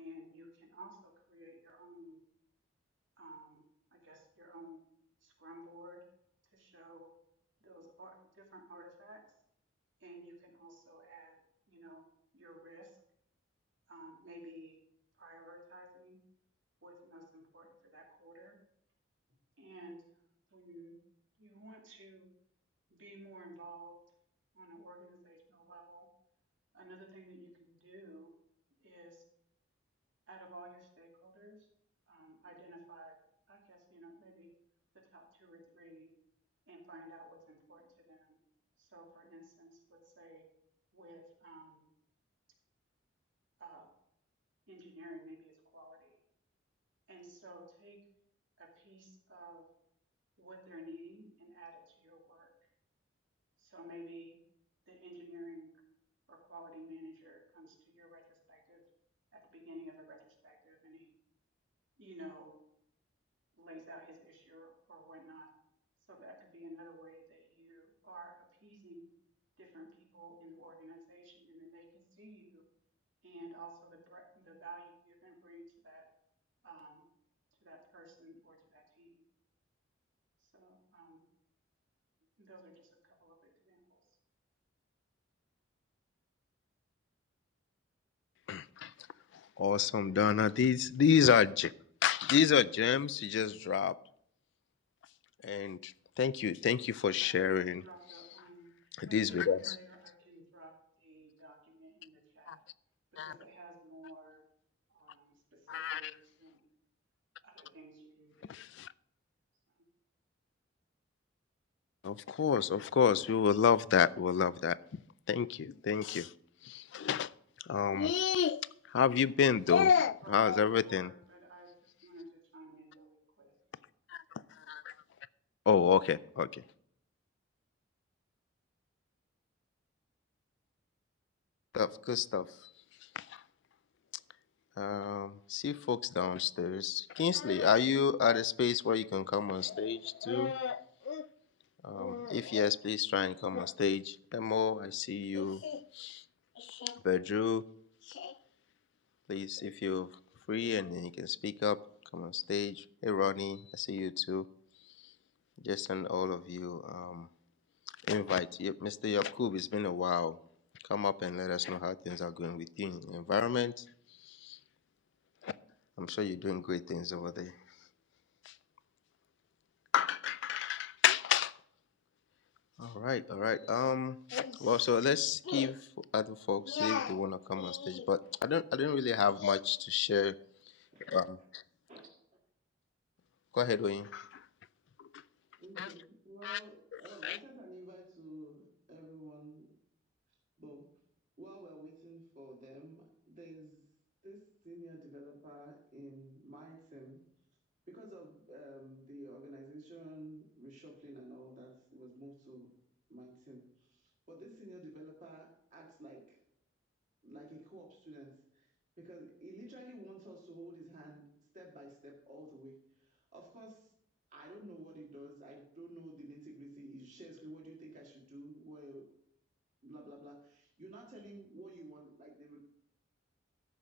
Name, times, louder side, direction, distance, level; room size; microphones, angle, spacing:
voice 1, 0.0-2.2 3.2-3.6 3.9-4.8 5.2-6.0 6.5-7.1 7.6-9.2 10.0-11.4 11.7-12.0 12.3-13.0 13.9-14.7 15.2-16.2 16.8-18.6 19.6-20.0 20.5-21.0 21.4-22.3 22.9-24.0 24.5-26.1 26.7-28.3 28.8-29.2 30.3-31.7 32.1-33.2 33.5-34.5 34.9-36.1 36.7-38.4 38.8-40.5 40.9-41.8 43.6-43.9 44.7-46.2 47.1-48.0 48.6-49.7 50.4-52.5 53.6-54.4 54.9-55.7 56.3-58.8 59.3-61.1 62.0-62.5 63.5-65.5 66.1-68.3 68.6-69.1 69.6-72.6 73.2-76.1 76.6-77.0 77.6-79.2 80.4-81.2 82.4-84.0 97.2-98.7 99.1-102.6 103.1-104.4 104.9-106.7 107.4-108.6 109.8-109.9 120.2-123.6, right 1 dB, 85° right, 2.5 m, -53 dB
voice 2, 88.5-88.9 89.6-91.7 92.0-93.9 95.4-95.9 96.2-97.8 99.0-99.6 103.2-103.3 105.7-106.1 108.5-108.9 112.0-114.8 115.3-116.3 116.6-117.3 117.6-121.1 124.1-124.2 124.7-124.9 125.7-126.6 131.7-132.5 133.2-133.3 134.8-141.3 141.8-146.2 146.6-147.6 148.1-148.4 149.3-150.1 150.5-151.8 152.1-154.5 155.6-157.3 158.1-160.4 160.9-163.7 164.4-164.6 165.4-165.5 166.0-167.5 168.5-168.6 169.9-171.5 172.8-180.3 181.1-181.6 183.5-184.4 185.8-185.9 186.4-186.6 187.2-187.4, left 7 dB, 70° left, 0.3 m, -30 dB
voice 3, 185.6-189.7 190.6-190.8 191.4-193.8 194.2-197.2 197.9-202.7 203.1-206.4 207.2-208.7 209.0-211.2 211.5-213.9 214.3-219.0 219.8-222.7, right 1 dB, 40° right, 1.9 m, -52 dB
13.5 x 5.8 x 4.9 m
head